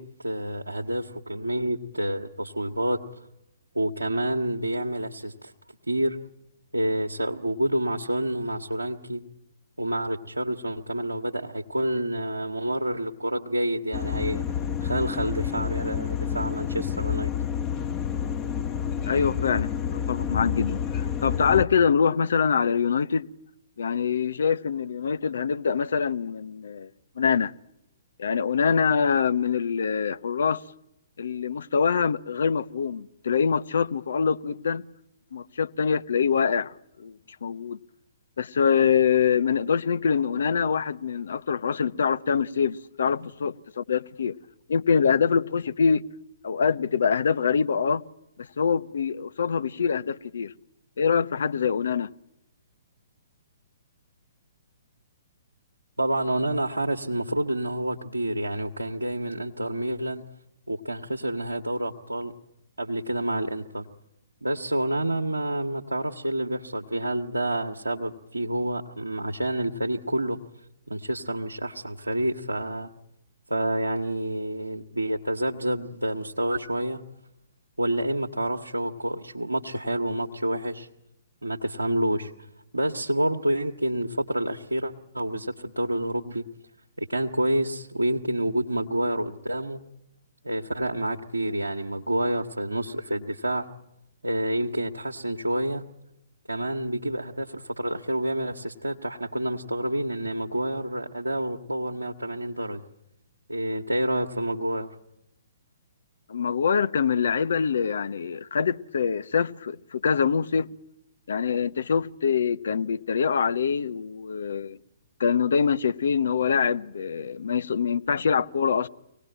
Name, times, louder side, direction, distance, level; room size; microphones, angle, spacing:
voice 1, 0.0-3.2 3.7-5.5 5.9-6.2 6.7-9.2 9.8-14.4 14.8-17.3 56.0-60.3 60.7-62.3 62.8-63.8 64.4-70.4 70.9-72.9 73.5-77.0 77.8-80.9 81.4-82.3 82.7-86.4 87.0-89.8 90.4-93.7 94.2-95.9 96.5-102.8 103.5-104.9, right 1 dB, 85° right, 1.2 m, -28 dB
sound 1, 13.9-21.7, left 8 dB, 20° left, 1.6 m, -29 dB
voice 2, 19.1-23.3 23.8-26.9 27.2-27.5 28.2-30.6 31.2-34.8 35.3-37.8 38.4-44.3 44.7-46.0 46.4-48.0 48.4-50.5 51.0-52.1 106.3-110.7 111.3-114.8 115.2-118.9, left 6 dB, 60° left, 0.8 m, -24 dB
25.0 x 18.5 x 8.9 m
figure-of-eight pair, 125°, 0 cm